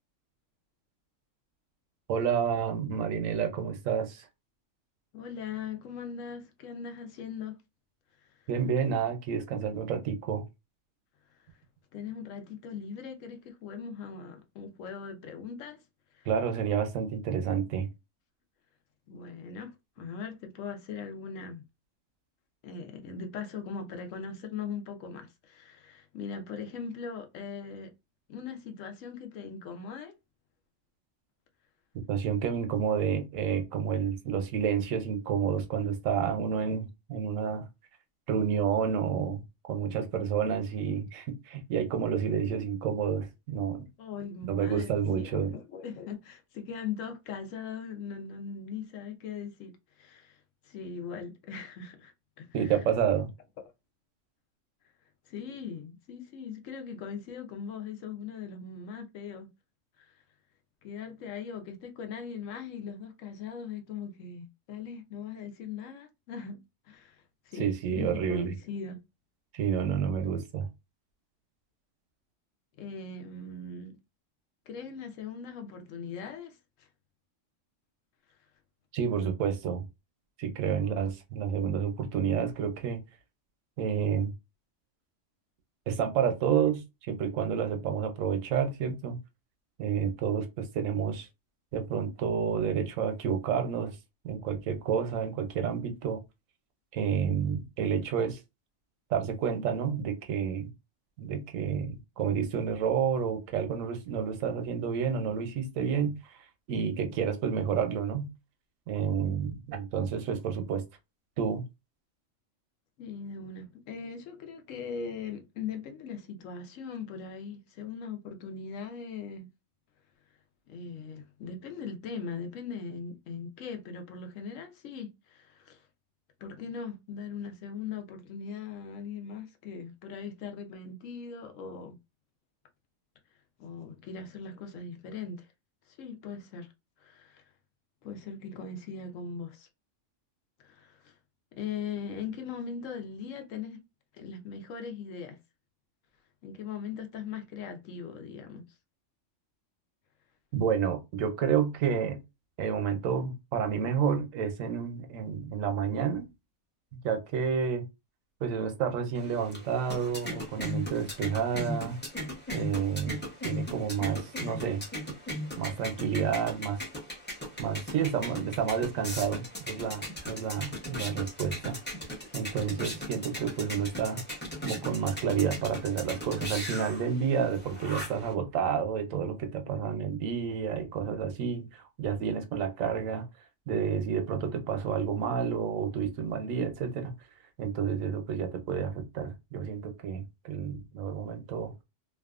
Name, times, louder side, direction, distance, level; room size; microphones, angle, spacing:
voice 1, 2.1-4.3 8.5-10.4 16.3-17.9 32.1-37.7 38.3-39.4 39.7-43.9 44.5-45.5 52.5-53.3 67.6-68.5 69.5-70.7 78.9-79.8 80.4-83.0 83.8-84.3 85.9-89.2 89.8-91.3 91.7-94.0 94.2-96.2 96.9-98.4 99.1-100.7 101.2-106.4 106.7-108.3 108.9-110.8 111.4-111.6 150.5-152.2 152.6-156.3 157.0-157.9 158.4-162.0 162.5-164.8 165.6-166.8 167.6-171.8 172.3-174.2 174.6-183.3 183.7-187.1 187.6-191.7, right 7 dB, 85° right, 1.0 m, -30 dB
voice 2, 5.1-7.6 8.2-8.3 11.9-15.8 16.1-16.3 19.1-21.6 22.6-27.9 28.3-30.1 44.0-50.4 50.6-52.8 55.3-59.5 60.0-60.1 60.8-66.6 66.9-69.0 72.8-74.0 74.7-76.9 113.0-119.5 120.7-125.8 126.4-132.0 133.6-135.5 135.9-136.7 137.0-137.4 138.0-139.7 140.6-141.1 141.5-143.8 144.1-145.4 146.4-148.7, left 6 dB, 80° left, 1.0 m, -40 dB
sound 1, 159.2-178.3, left 1 dB, 15° left, 0.5 m, -38 dB
2.6 x 2.3 x 2.3 m
omnidirectional pair, 1.3 m